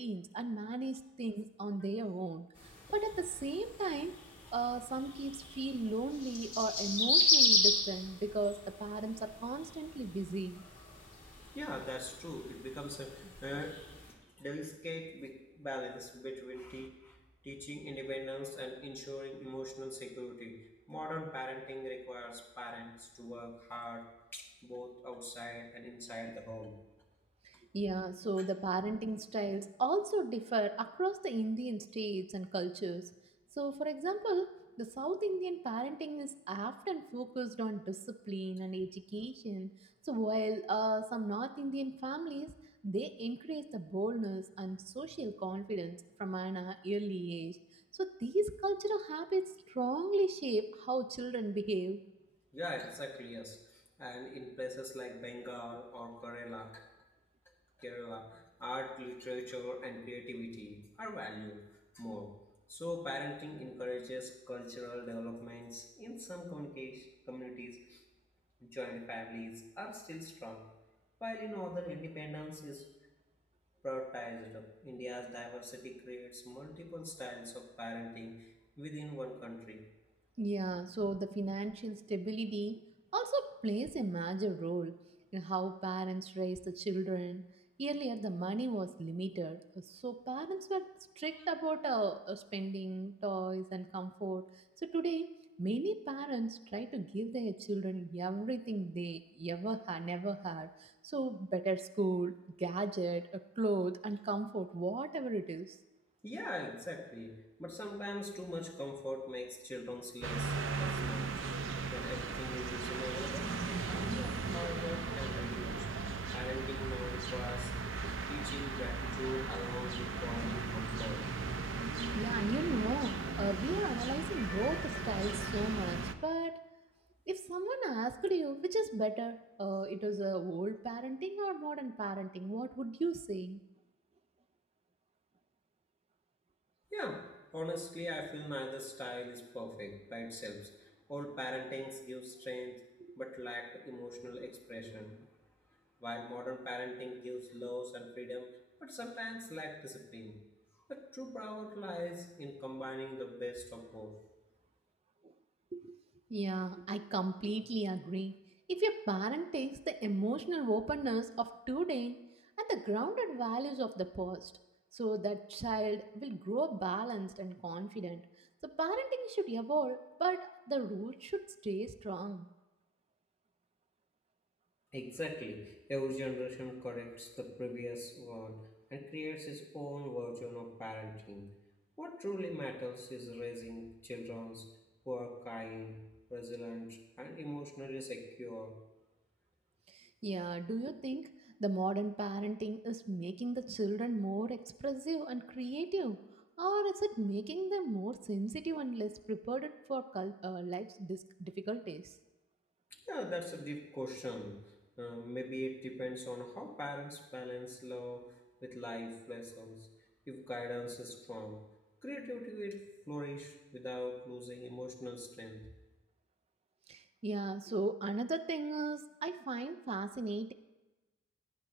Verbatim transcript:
routines and manage things on their own. But at the same time, uh, some kids feel lonely or emotionally distant because the parents are constantly busy. Yeah, that's true. It becomes a uh, delicate big balance between te- teaching independence and ensuring emotional security. Modern parenting requires parents to work hard both outside and inside the home. Yeah, so the parenting styles also differ across the Indian states and cultures. So, for example, the South Indian parenting is often focused on discipline and education. So, while uh, some North Indian families they encourage the boldness and social confidence from an uh, early age. So, these cultural habits strongly shape how children behave. Yeah, exactly, yes. And in places like Bengal or Kerala, Kerala, art, literature, and creativity are valued more. So, parenting encourages cultural developments. In some communica- communities, joint families are still strong, while in other, independence is prioritized. India's diversity creates multiple styles of parenting within one country. Yeah, so the financial stability also plays a major role in how parents raise the children. Earlier, the money was limited, so parents were strict about uh, uh, spending, toys, and comfort. So today, many parents try to give their children everything they ever had, never had. So better school, gadget, a clothes, and comfort, whatever it is. Yeah, exactly. But sometimes too much comfort makes children less personal. When everything is reasonable, family of hard work can reduce. Parenting now requires teaching gratitude along with providing comfort. Yeah, and you know, uh, we are analyzing both styles so much, but if someone asked you which is better, uh, it was a old parenting or modern parenting, what would you say? Yeah, honestly, I feel neither style is perfect by itself. Old parenting gives strength but lacked emotional expression, while modern parenting gives love and freedom but sometimes lack discipline. The true power lies in combining the best of both. Yeah, I completely agree. If your parent takes the emotional openness of today and the grounded values of the past, so that child will grow balanced and confident. So parenting should evolve, but the roots should stay strong. Exactly, every generation corrects the previous one and creates its own version of parenting. What truly matters is raising children who are kind, resilient, and emotionally secure. Yeah, do you think the modern parenting is making the children more expressive and creative? Or is it making them more sensitive and less prepared for cul- uh, life's dis- difficulties? Yeah, that's a deep question. Uh, maybe it depends on how parents balance love with life lessons. If guidance is strong, creativity will flourish without losing emotional strength. Yeah, so another thing is I find fascinating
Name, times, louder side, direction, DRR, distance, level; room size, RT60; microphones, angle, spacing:
voice 1, 0.0-4.2 4.5-10.6 27.4-33.1 33.6-39.7 40.0-42.6 42.8-47.6 47.9-52.0 80.4-82.8 83.1-85.0 85.3-87.5 87.8-90.9 91.2-94.4 94.8-95.3 95.6-105.8 122.1-126.6 127.3-133.6 143.0-143.2 155.7-156.0 156.3-158.4 158.7-162.2 162.6-164.5 164.9-168.2 168.6-172.5 189.9-191.3 191.6-196.2 196.6-202.1 216.9-220.5, right 2 dB, 30° right, 11 dB, 0.4 m, -36 dB
sound 1, 2.5-14.1, left 2 dB, 40° left, 2.2 m, -34 dB
voice 2, 11.5-17.2 17.4-20.6 20.9-24.1 24.3-26.7 28.4-28.5 52.5-56.9 57.8-61.6 61.9-62.3 62.7-68.0 68.6-70.7 71.2-72.9 73.8-79.9 91.3-91.5 106.2-111.4 111.9-121.2 124.3-125.6 136.9-142.8 143.2-145.3 146.0-148.5 148.8-150.4 150.9-154.2 174.9-181.5 182.0-184.7 185.0-186.0 186.3-188.8 203.1-204.6 205.0-209.9 210.3-211.6 212.0-215.7, left 1 dB, 10° left, -1 dB, 1.4 m, -43 dB
sound 2, 110.2-126.1, right 4 dB, 70° right, 0.7 m, -37 dB
17.5 x 9.6 x 2.9 m, 1.1 s
head